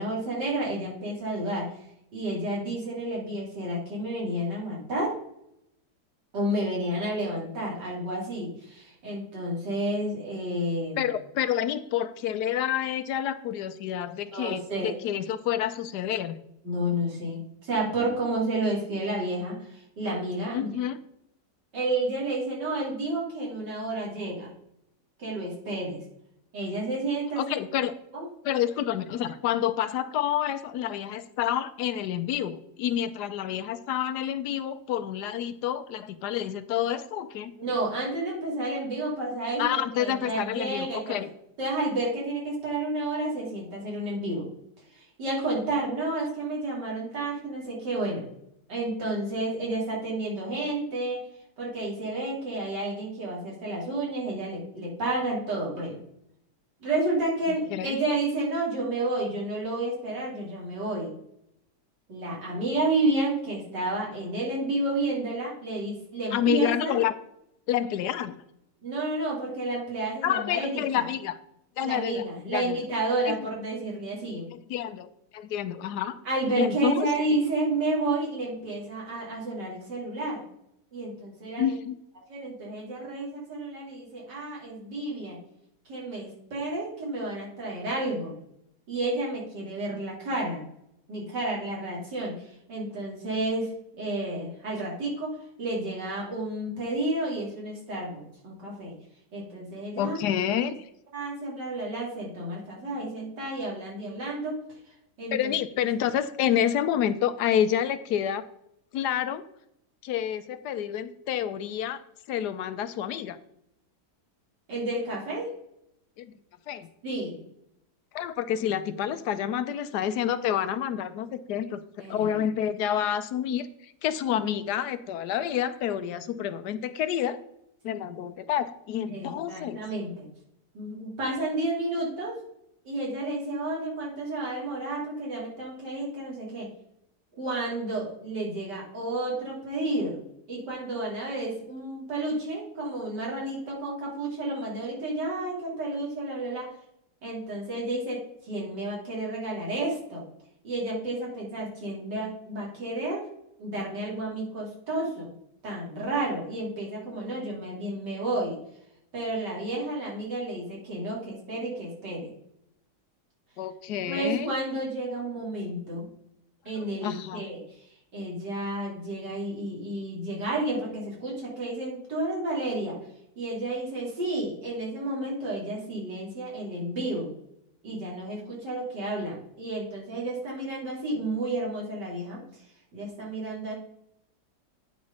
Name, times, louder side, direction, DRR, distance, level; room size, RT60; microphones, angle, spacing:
voice 1, 0.0-1.8 2.1-5.2 6.3-11.0 14.3-14.9 16.6-20.7 21.7-24.5 25.2-26.0 26.5-27.5 28.1-28.3 37.6-41.2 41.6-44.5 44.9-48.3 48.7-51.2 51.6-56.0 56.8-61.1 62.1-67.0 68.8-71.1 71.8-74.5 76.3-80.4 80.9-81.7 82.3-85.4 85.9-88.3 88.9-90.6 91.1-92.3 92.7-93.7 94.0-98.9 99.3-100.2 101.1-104.6 105.2-105.4 114.7-115.5 117.0-117.4 122.0-122.4 129.1-130.3 130.7-132.4 132.9-136.7 137.3-140.2 140.5-146.7 147.2-150.2 150.6-153.2 153.6-155.3 155.6-158.6 159.1-162.3 164.1-166.1 166.7-167.8 168.1-173.0 173.4-177.3 177.8-182.4 182.9-183.7, right 2 dB, 80° right, -4 dB, 3.5 m, -31 dB
voice 2, 11.0-16.4 20.5-21.0 27.4-27.9 28.4-37.5 39.6-41.3 57.7-58.0 66.3-67.1 67.7-68.4 70.2-71.4 71.8-72.8 73.3-73.4 74.5-76.2 76.6-77.1 81.6-82.0 100.0-100.8 105.3-108.4 108.9-109.4 110.0-112.0 112.3-113.4 116.2-116.3 116.7-116.9 118.1-121.8 122.1-127.4 127.8-129.8 163.6-164.5 166.9-167.5, left 10 dB, 75° left, 12 dB, 1.2 m, -28 dB
9.2 x 4.8 x 5.4 m, 0.76 s
omnidirectional pair, 1.8 m